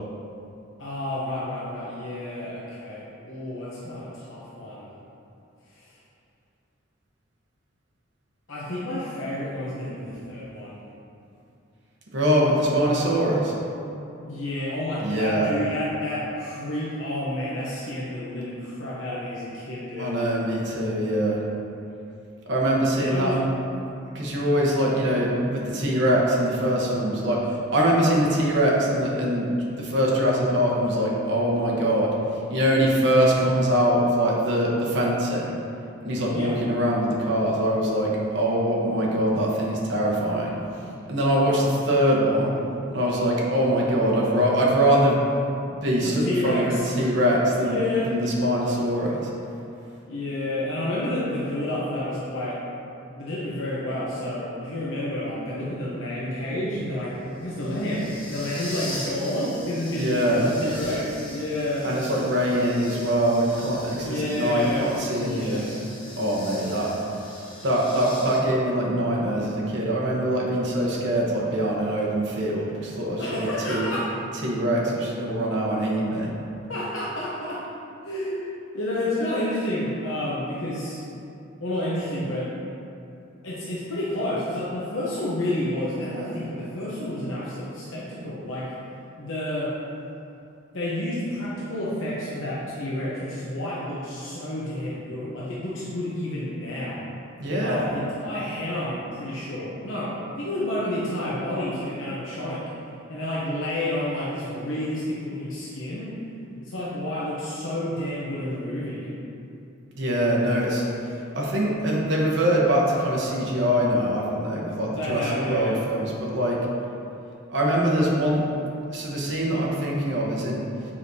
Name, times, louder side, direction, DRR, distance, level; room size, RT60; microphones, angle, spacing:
voice 1, 0.8-4.9 5.7-5.9 8.5-10.8 14.2-20.2 23.0-23.4 36.3-36.5 46.0-46.8 47.6-48.1 50.1-52.6 53.2-61.9 64.0-64.9 65.2-65.8 66.5-66.9 73.2-74.1 76.7-77.6 78.0-81.0 81.6-82.5 83.4-88.8 89.2-89.7 90.7-97.1 97.6-102.6 103.1-106.1 106.6-109.1 115.0-115.8, left 1 dB, 80° left, -7 dB, 0.8 m, -30 dB
voice 2, 12.1-13.5 15.0-15.5 20.0-21.4 22.5-23.4 24.1-29.5 29.8-32.1 32.5-35.5 36.0-40.5 41.1-42.5 42.9-45.2 45.8-49.2 59.9-60.4 61.8-65.6 66.2-66.9 67.6-73.9 74.4-76.3 97.4-97.9 109.9-110.8 111.3-116.6 117.5-118.4 118.9-120.6, equal, 65° right, -4 dB, 1.1 m, -23 dB
sound 1, 55.2-68.4, left 1 dB, 25° left, 1.4 m, -42 dB
7.1 x 4.8 x 2.8 m, 2.7 s
head